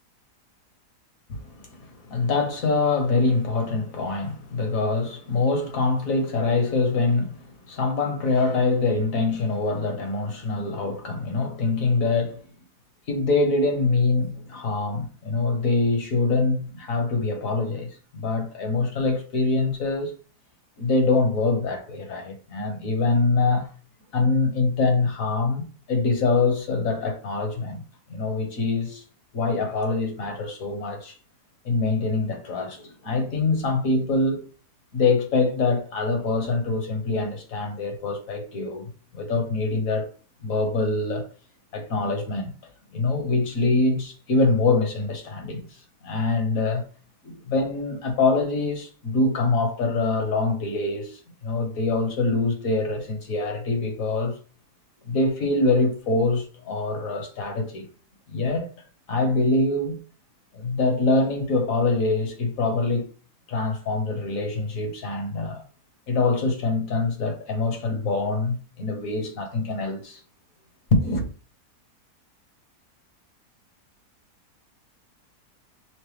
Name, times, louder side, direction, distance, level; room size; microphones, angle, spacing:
voice 1, 1.3-12.4 13.1-20.2 20.8-23.7 24.1-27.8 28.1-29.0 29.3-31.1 31.6-34.4 34.9-40.1 40.4-41.3 41.7-42.5 42.9-45.7 46.0-46.8 47.2-54.4 55.0-57.9 58.3-58.7 59.1-60.0 60.5-63.1 63.5-65.6 66.1-70.2 70.9-71.3, left 3 dB, 60° left, 1.4 m, -24 dB
5.9 x 2.1 x 3.3 m
omnidirectional pair, 1.7 m